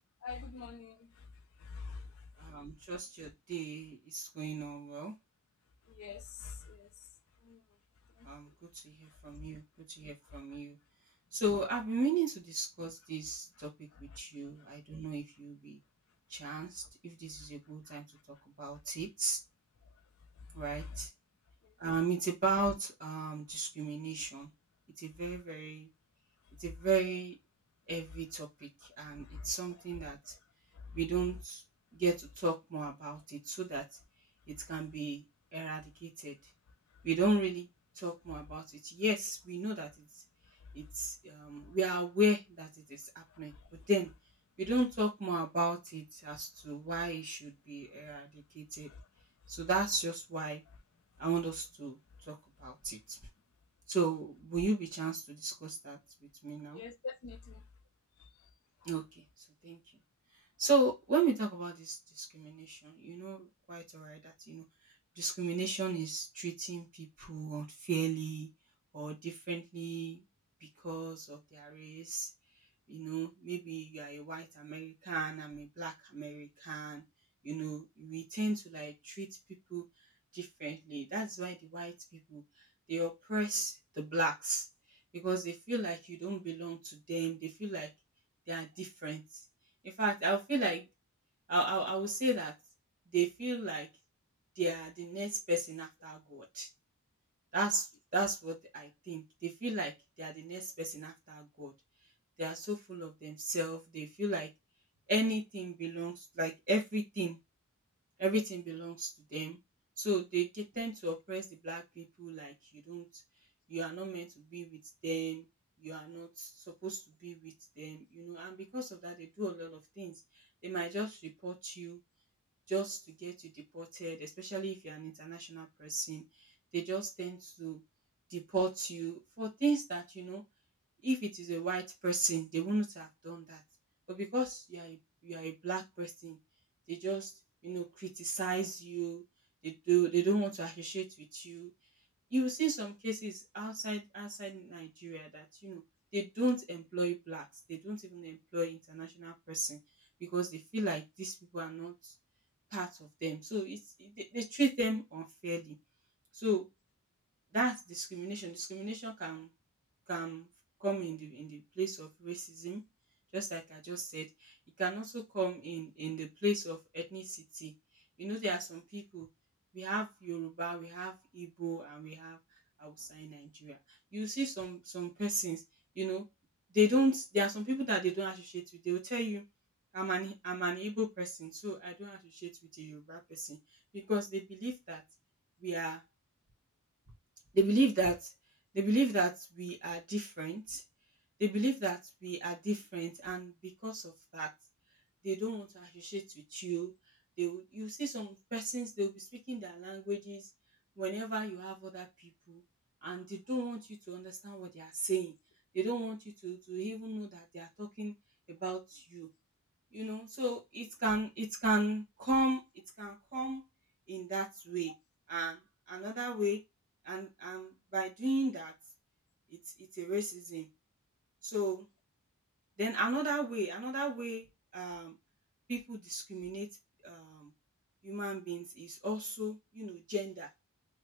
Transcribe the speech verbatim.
Hi, good morning. Um, trust your day is going on well. Yes, yes. Mm, thank Um, good to hear from you. Good to hear from you. So I've been meaning to discuss this topic with you. I don't know if you'll be chanced, if this is a good time to talk about it, right? Um, it's about um discrimination. It's a very, very, it's a very heavy topic, and it's something that we don't get to talk more about it so that it can be eradicated. We don't really talk more about it. Yes, we know that it's it's um, we are aware that it is happening, but then we don't talk more about it as to why it should be eradicated. So that's just why I want us to talk about it. So will you be chance to discuss that with me now? Yes, definitely. Okay, so thank you. So when we talk about this discrimination, you know quite alright that you know discrimination is treating people unfairly or differently because of their race. You know, maybe you are a white American, I'm a black American, you know, we tend to like treat people differently. That's why the white people they oppress the blacks because they feel like you don't belong to them. They feel like they are different. In fact, I feel like I, I, I would say that they feel like they are the next person after God. That's that's what I think. They feel like they are the next person after God. They are so full of themselves. They feel like anything belongs, like everything, everything belongs to them. So they get- tend to oppress the black people like you don't, you are not meant to be with them, you are not supposed to be with them, you know, and because of that, they do a lot of things. They might just report you just to get you deported, especially if you're an international person. They just tend to deport you for things that, you know, if it is a white person, they wouldn't have done that. But because you are a, you are a black person, they just, you know, criticize you. They do they don't want to associate with you. You will see some cases outside outside Nigeria that you know they don't employ blacks, they don't even employ international person because they feel like these people are not part of them. So it's it, they, they treat them unfairly. So that's discrimination. Discrimination can can come in the in the place of racism, just like I just said. It can also come in in the place of ethnicity. You know, there are some people. We have Yoruba, we have Igbo, and we have Hausa in Nigeria. You see some some persons. You know, they don't. There are some people that they don't associate with. They will tell you. I'm an I'm an Igbo person, so I don't associate with a Yoruba person because they believe that we are they believe that they believe that we are different. They believe that we are different, and because of that, they don't want to associate with you. They will, you see some persons they will be speaking their languages whenever you have other people, and they don't want you to understand what they are saying. They don't want you to to even know that they are talking about you, you know. So it can it can come it can come in that way, and another way, and and by doing that, it's it's a racism. So then another way another way um people discriminate um human beings is also, you know, gender.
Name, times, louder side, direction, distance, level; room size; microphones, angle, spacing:
voice 1, 0.2-1.0 1.7-2.0 6.0-6.9 7.5-7.6 17.9-18.0 20.8-20.9 29.3-29.5 56.7-57.6, left 5 dB, 65° left, 0.4 m, -44 dB
voice 2, 2.4-5.1 8.2-8.5 8.8-9.6 10.0-10.8 11.3-13.7 14.2-15.8 16.3-18.0 18.6-19.4 20.5-21.1 21.8-24.5 25.0-25.9 26.6-27.4 27.9-28.7 29.0-30.2 30.9-31.6 31.9-33.8 34.7-35.2 35.5-36.3 37.0-37.7 38.0-39.9 40.7-43.5 43.9-44.1 44.6-48.9 49.5-50.6 51.2-52.0 52.3-53.0 53.9-56.0 56.4-56.8 58.8-59.0 59.6-59.8 60.6-64.6 65.2-68.5 68.9-70.2 70.8-72.3 72.9-77.0 77.4-79.3 79.7-79.8 80.3-81.9 82.3-82.4 82.9-84.6 85.1-87.9 88.5-89.2 89.8-90.8 91.5-92.5 93.1-93.9 94.6-96.7 97.5-97.9 98.1-99.9 100.2-101.7 102.4-104.5 105.1-107.4 108.2-109.6 110.0-113.0 113.7-115.4 115.8-116.5 116.8-120.1 120.6-122.0 122.7-123.3 123.7-126.2 126.7-127.8 128.3-130.4 131.0-133.6 134.1-135.0 135.2-136.4 136.9-137.3 137.6-139.2 139.6-141.0 141.3-141.7 142.3-145.8 146.1-149.8 150.2-152.1 152.7-152.9 153.2-155.7 156.3-156.6 157.5-159.5 160.1-160.5 160.8-162.8 163.3-167.7 168.2-169.3 169.7-172.4 172.8-173.8 174.1-175.6 175.9-176.2 176.7-179.4 179.9-182.5 182.8-183.6 183.9-185.0 185.6-186.0 187.5-188.3 188.7-190.8 191.4-193.5 193.8-194.5 195.2-196.2 196.5-196.9 197.4-200.5 201.0-202.1 202.5-202.6 203.0-203.8 204.1-205.3 205.7-206.2 206.4-208.1 208.5-209.3 209.9-212.6 213.0-213.6 214.1-214.9 215.3-215.6 215.9-216.6 217.0-218.7 220.0-220.7 221.4-221.8 222.8-224.5 224.7-225.1 225.7-226.7 227.0-227.5 228.0-230.5, right 2 dB, 35° right, 1.3 m, -35 dB
3.0 x 2.0 x 3.0 m
head